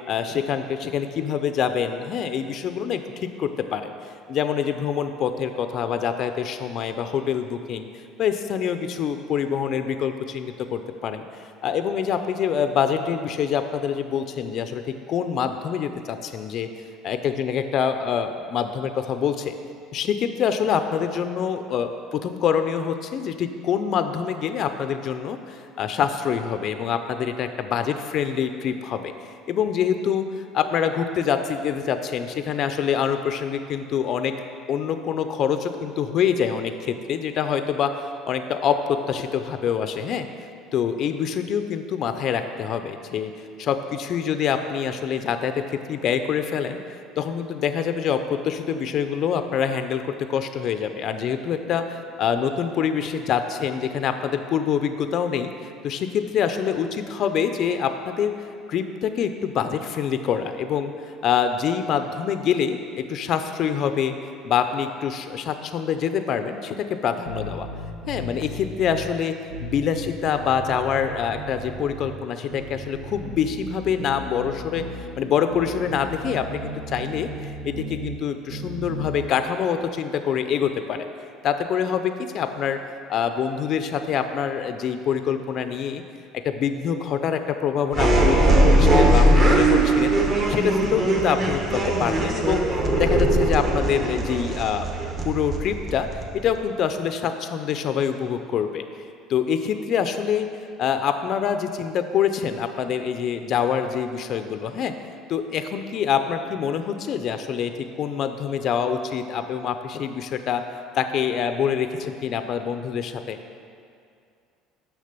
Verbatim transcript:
আ সেখানকে সেখানে কিভাবে যাবেন, হ্যাঁ? এই বিষয়গুলো না একটু ঠিক করতে পারেন। যেমন এই যে ভ্রমণ পথের কথা বা যাতায়াতের সময় বা হোটেল বুকিং বা স্থানীয় কিছু পরিবহনের বিকল্প চিহ্নিত করতে পারেন। আ এবং এই যে আপনি যে আ বাজেটের বিষয়ে যে আপনাদের যে বলছেন যে আসলে ঠিক কোন মাধ্যমে যেতে চাচ্ছেন যে একেকজন একেকটা আ মাধ্যমের কথা বলছে। সেক্ষেত্রে আসলে আপনাদের জন্য আ প্রথম করণীয় হচ্ছে যে ঠিক কোন মাধ্যমে গেলে আপনাদের জন্য আ সাশ্রয়ী হবে এবং আপনাদের এটা একটা বাজেট ফ্রেন্ডলি ট্রিপ হবে। এবং যেহেতু আপনারা ঘুরতে যাচ্ছি যেতে চাচ্ছেন সেখানে আসলে আনুপ্রাসঙ্গিক কিন্তু অনেক অন্য কোনো খরচও কিন্তু হয়ে যায় অনেক ক্ষেত্রে যেটা হয়তোবা অনেকটা অপ্রত্যাশিতভাবেও আসে, হ্যাঁ? তো এই বিষয়টিও কিন্তু মাথায় রাখতে হবে যে সবকিছুই যদি আপনি আসলে যাতায়াতের ক্ষেত্রেই ব্যয় করে ফেলেন, তখন কিন্তু দেখা যাবে যে অপ্রত্যাশিত বিষয়গুলোও আপনারা হ্যান্ডেল করতে কষ্ট হয়ে যাবে। আর যেহেতু একটা আ নতুন পরিবেশে যাচ্ছেন যেখানে আপনাদের পূর্ব অভিজ্ঞতাও নেই, তো সেক্ষেত্রে আসলে উচিত হবে যে আপনাদের ট্রিপটাকে একটু বাজেট ফ্রেন্ডলি করা এবং আ যেই মাধ্যমে গেলে একটু সাশ্রয়ী হবে বা আপনি একটু স স্বাচ্ছন্দ্যে যেতে পারবেন সেটাকে প্রাধান্য দেওয়া। হ্যাঁ? মানে এক্ষেত্রে আসলে বিলাসিতা বা যাওয়ার আ একটা যে পরিকল্পনা সেটাকে আসলে খুব বেশিভাবে না বড়সড়ে মানে বড় পরিসরে না দেখে আপনি কিন্তু চাইলে এটিকে কিন্তু একটু সুন্দরভাবে কাঠামোগত চিন্তা করে এগোতে পারেন। তাতে করে হবে কি যে আপনার আ বন্ধুদের সাথে আপনার যেই পরিকল্পনা নিয়ে একটা বিঘ্ন ঘটার একটা প্রভাবনা আপনি লক্ষ্য করছিলেন বা আপনি মনে করছিলেন, সেটা থেকেও কিন্তু আপনি উতরাতে পারবেন এবং দেখা যাচ্ছে যে আপনাদের যেই আ পুরো ট্রিপটা এটাও কিন্তু আসলে স্বাচ্ছন্দ্যে সবাই উপভোগ করবে। তো এক্ষেত্রে আসলে আ আপনারা যে চিন্তা করেছেন আপনাদের এই যে যাওয়ার যে বিষয়গুলো, হ্যাঁ? তো এখন কি আপনার কি মনে হচ্ছে যে আসলে ঠিক কোন মাধ্যমে যাওয়া উচিত আপ এবং আপনি সেই বিষয়টা তাকে অ্যা বলে রেখেছেন কিনা আপনার বন্ধুদের সাথে?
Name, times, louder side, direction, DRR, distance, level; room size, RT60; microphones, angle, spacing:
voice 1, 0.1-3.9 4.3-7.9 8.2-11.2 11.6-16.7 17.0-19.6 19.9-29.1 29.5-30.3 30.5-34.3 34.7-40.3 40.7-43.3 43.6-46.8 47.2-55.5 55.8-58.3 58.7-60.9 61.2-64.1 64.4-67.7 68.1-74.8 75.2-77.3 77.6-81.1 81.4-82.8 83.1-86.0 86.4-90.1 90.5-94.9 95.2-96.1 96.4-98.8 99.3-100.5 100.8-104.9 105.3-110.6 110.9-113.4, left 8 dB, 45° left, 8 dB, 0.4 m, -25 dB
sound 1, 67.3-69.1 69.5-72.1 72.5-75.1 75.5-78.0 78.5-79.2, right 1 dB, 75° right, 1.2 m, -36 dB
sound 2, 87.9-96.6, right 1 dB, 30° right, 1.0 m, -20 dB
6.6 x 6.2 x 6.7 m, 2.3 s
cardioid pair, 150°, 0 cm